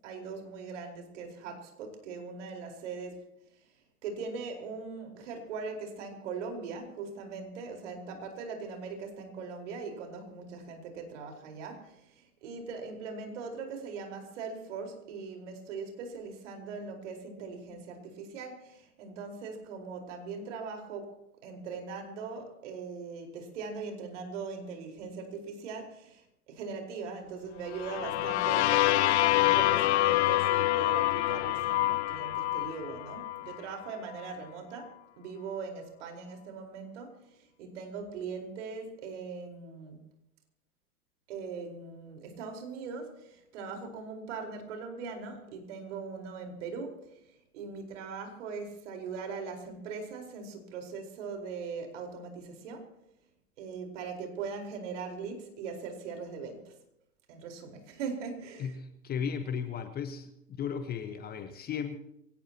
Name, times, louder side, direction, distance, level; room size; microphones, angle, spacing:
voice 1, 0.0-3.3 4.0-40.0 41.3-47.1 47.5-52.9 53.6-56.7 57.3-58.7, right 5 dB, 50° right, 4.7 m, -40 dB
sound 1, 27.7-33.6, left 16 dB, 50° left, 0.7 m, -26 dB
voice 2, 58.6-60.3 60.6-62.0, left 7 dB, 20° left, 1.2 m, -35 dB
24.0 x 17.5 x 3.0 m
figure-of-eight pair, 100°, 44 cm